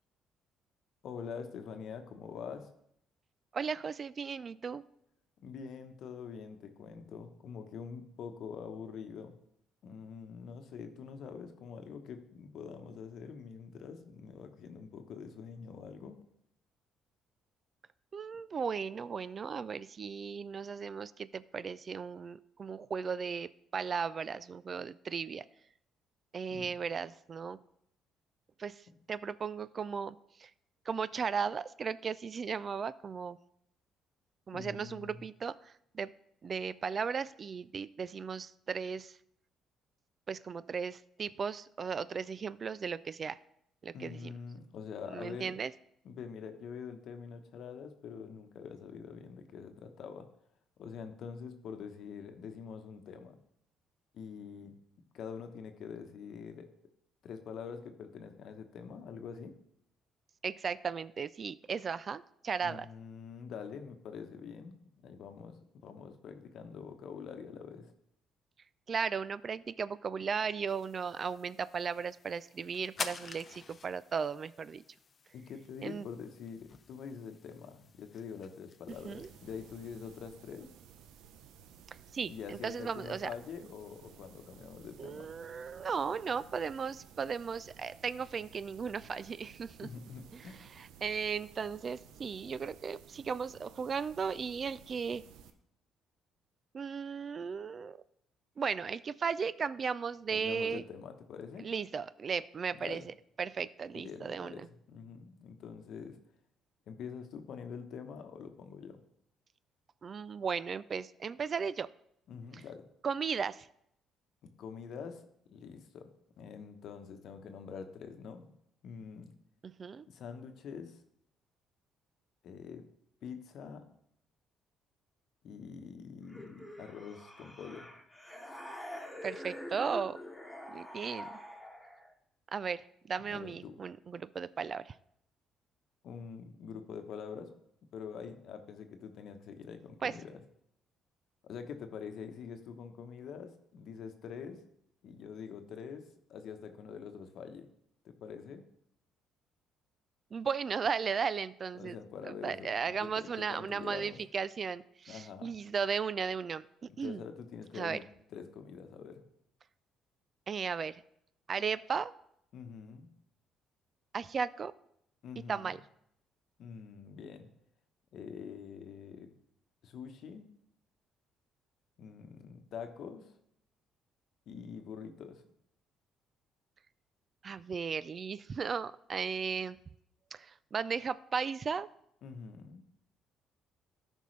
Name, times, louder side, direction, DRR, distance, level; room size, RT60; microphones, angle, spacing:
voice 1, 1.0-2.7 5.4-9.3 9.8-16.2 26.5-26.7 34.5-35.2 43.9-45.5 46.0-50.3 50.8-53.4 54.1-54.7 55.1-56.7 57.2-59.5 62.6-64.8 65.0-67.9 75.3-80.7 82.3-85.3 89.8-90.6 100.3-101.7 102.7-103.1 103.9-106.2 106.9-109.0 112.3-112.8 114.4-116.1 116.4-118.5 118.8-119.3 120.1-121.0 122.4-122.8 123.2-123.9 125.4-127.9 133.2-133.7 136.0-137.5 137.9-140.4 141.4-144.6 145.0-147.7 148.0-148.6 151.7-154.2 155.1-155.5 156.9-158.0 158.3-159.2 162.5-163.1 165.2-165.8 166.6-167.5 168.1-169.3 169.8-170.5 172.0-173.3 174.5-175.4 182.2-182.8, left 6 dB, 65° left, 7 dB, 0.9 m, -45 dB
voice 2, 3.5-4.8 18.1-25.4 26.3-27.6 28.6-28.8 29.1-30.5 30.9-33.4 34.5-36.1 36.4-39.1 40.3-43.4 43.8-44.3 45.1-45.7 60.4-62.9 68.9-74.8 75.8-76.1 79.0-79.3 81.9-83.3 85.0-89.9 90.3-90.5 90.8-95.2 96.7-98.0 98.6-100.8 101.6-103.0 103.4-104.5 110.0-111.9 112.5-112.6 113.0-113.7 119.6-120.1 129.2-130.2 130.7-131.3 132.5-134.9 140.0-140.1 150.3-152.0 152.2-156.6 157.0-157.2 157.8-158.0 160.5-161.0 161.5-162.1 164.1-164.7 165.5-165.8 177.4-179.8 180.3-181.9, right 6 dB, 40° right, 17 dB, 0.3 m, -36 dB
sound 1, 70.7-80.2, left 5 dB, 40° left, 0.5 m, -49 dB
sound 2, 78.9-95.5, right 8 dB, 80° right, 0.6 m, -56 dB
sound 3, 126.3-132.1, equal, 5° left, 1.6 m, -46 dB
13.5 x 5.4 x 3.2 m, 0.75 s
cardioid pair, 85°, 0 cm